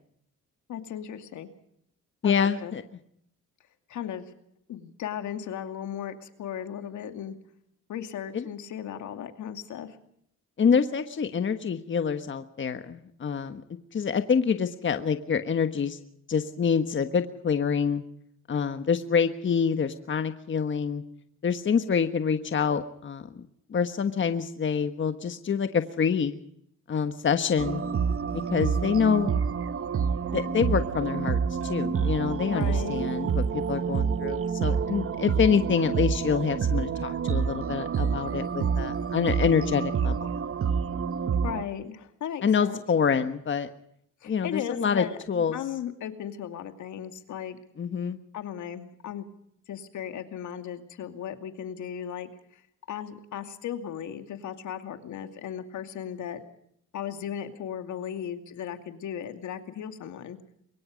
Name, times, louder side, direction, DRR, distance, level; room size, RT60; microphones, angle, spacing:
voice 1, 0.7-1.5 2.2-2.8 3.9-4.3 4.7-7.4 7.9-10.0 32.5-33.1 41.4-42.8 44.2-45.2 45.5-47.6 48.3-49.3 49.7-52.6 52.9-56.4 56.9-60.4, left 9 dB, 75° left, 7 dB, 2.5 m, -36 dB
voice 2, 2.2-2.8 8.3-8.4 10.6-13.6 13.9-16.0 16.3-18.0 18.5-21.0 21.4-23.4 23.7-26.4 26.9-27.8 28.5-29.3 30.3-40.3 42.4-43.7 44.3-45.6 47.8-48.2, left 6 dB, 40° left, 8 dB, 1.4 m, -26 dB
sound 1, 27.6-41.6, right 6 dB, 45° right, 1.2 m, -28 dB
23.5 x 22.0 x 5.2 m, 0.71 s
cardioid pair, 90°, 30 cm